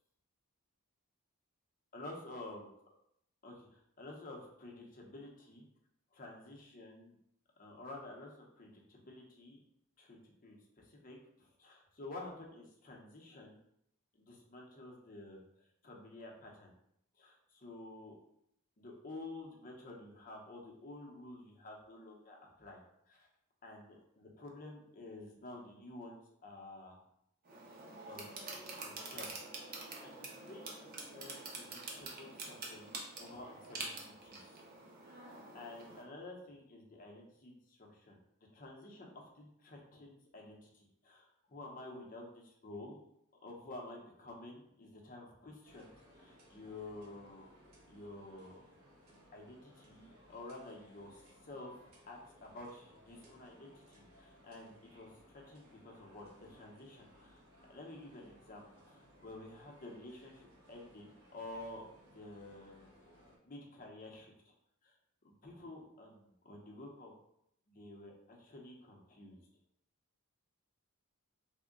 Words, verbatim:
A lot of okay, a lot of predictability, transition, uh, or rather, a lot of predictability to, to be specific. So what happened is transition dismantles the familiar pattern. So the old method you have or the old rules you have no longer apply. And the problem is now the new ones are and another thing is the identity disruption. The transition often threatens identity. Who am I without this role? Or who am I becoming? Is the type of questions your your identity, or rather yourself, asks about his own identity, and it was threatened because of what the transition. Uh, Let me give you an example where we have the relationship ending or the mid-career shift. People, um, when they woke up, they were actually confused.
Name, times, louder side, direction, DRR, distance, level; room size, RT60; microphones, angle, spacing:
voice 1, 1.9-2.7 3.4-5.6 6.1-7.2 7.6-9.6 10.0-13.6 14.1-16.7 17.2-18.2 18.8-22.8 23.1-23.3 23.6-26.2 26.4-27.0 28.1-29.3 29.7-32.9 33.2-34.6 35.0-35.2 35.5-38.2 38.5-43.0 43.4-47.5 47.9-48.6 49.3-51.8 52.1-57.4 57.7-63.0 63.4-64.5 64.8-64.9 65.2-67.1 67.7-69.4, left 2 dB, 40° left, -1 dB, 0.7 m, -51 dB
Atari Joystick, 27.4-36.0, right 3 dB, 40° right, 0.6 m, -47 dB
sound 1, 45.6-63.4, equal, 65° right, 1.2 m, -62 dB
3.5 x 2.1 x 3.7 m, 0.74 s
head